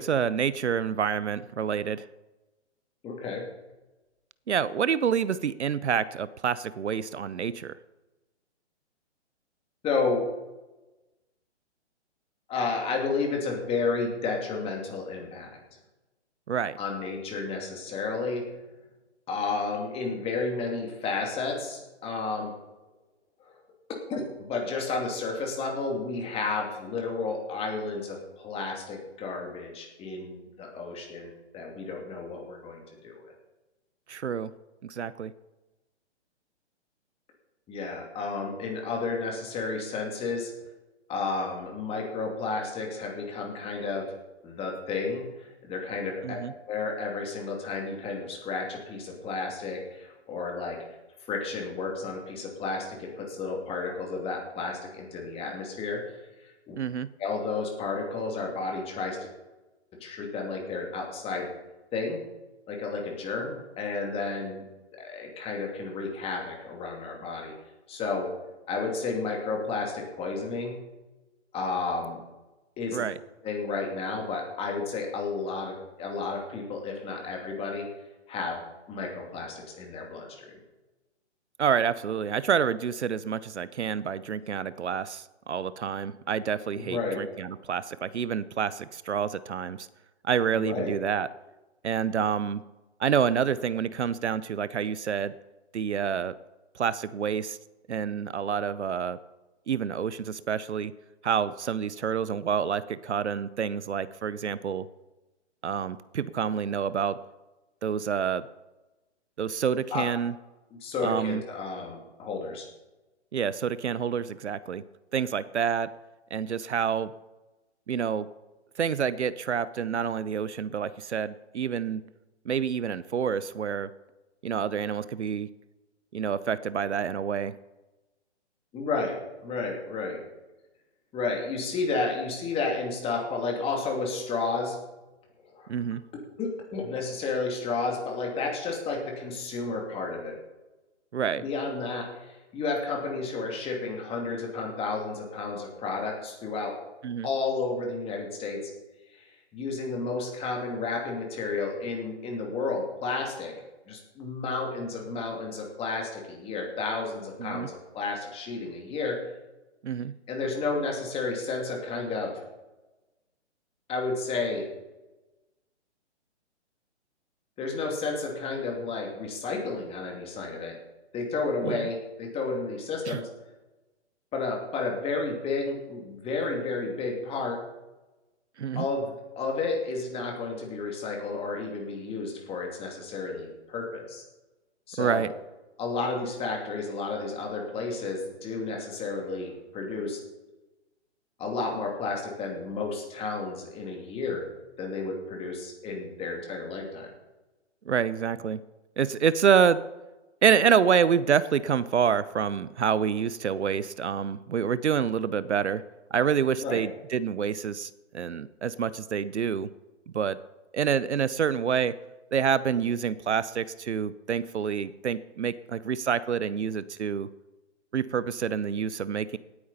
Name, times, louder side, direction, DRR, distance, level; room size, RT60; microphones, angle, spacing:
voice 1, 0.0-2.1 4.5-7.7 16.5-16.8 34.1-34.5 34.8-35.3 46.2-46.5 56.8-57.1 72.9-73.2 81.6-89.9 90.2-91.3 91.8-92.6 93.0-95.3 95.7-96.3 96.8-97.6 97.9-99.2 99.7-100.9 101.2-104.9 105.6-107.2 107.8-108.4 109.4-110.3 111.0-111.4 113.3-114.8 115.1-115.9 116.3-117.1 117.9-118.3 118.8-122.0 122.5-123.9 124.4-125.5 126.1-127.5 135.7-136.0 141.1-141.4 147.0-147.3 157.4-157.7 159.8-160.1 171.6-171.9 173.1-173.2 178.6-178.9 185.0-185.3 197.9-198.6 199.0-199.8 200.4-205.8 206.1-209.7 210.1-210.4 210.7-211.9 212.3-217.3 217.9-219.4, right 7 dB, 70° right, 17 dB, 0.7 m, -27 dB
voice 2, 3.0-3.4 9.8-10.3 12.5-15.5 16.8-18.4 19.3-22.5 23.5-23.6 24.1-33.2 37.7-40.5 41.1-44.1 44.4-46.4 46.7-50.8 51.2-56.0 56.4-56.8 57.2-59.3 60.0-61.5 61.9-62.2 62.7-64.6 65.0-67.5 67.9-68.3 68.7-70.8 71.5-72.2 72.8-73.0 73.4-77.9 78.3-78.6 78.9-80.6 86.7-87.2 90.5-90.9 109.9-110.1 110.8-112.7 128.7-130.2 131.1-134.8 135.5-135.8 136.4-140.4 141.3-146.7 147.2-148.7 149.1-153.5 153.9-159.2 160.3-162.4 163.9-164.6 167.6-170.8 171.1-173.3 174.3-177.6 178.7-184.2 184.9-185.3 185.8-190.2 191.4-194.4 194.8-197.1 206.6-206.8, left 4 dB, 15° left, 1 dB, 2.6 m, -32 dB
17.5 x 9.5 x 4.2 m, 1.1 s
figure-of-eight pair, 135°, 35 cm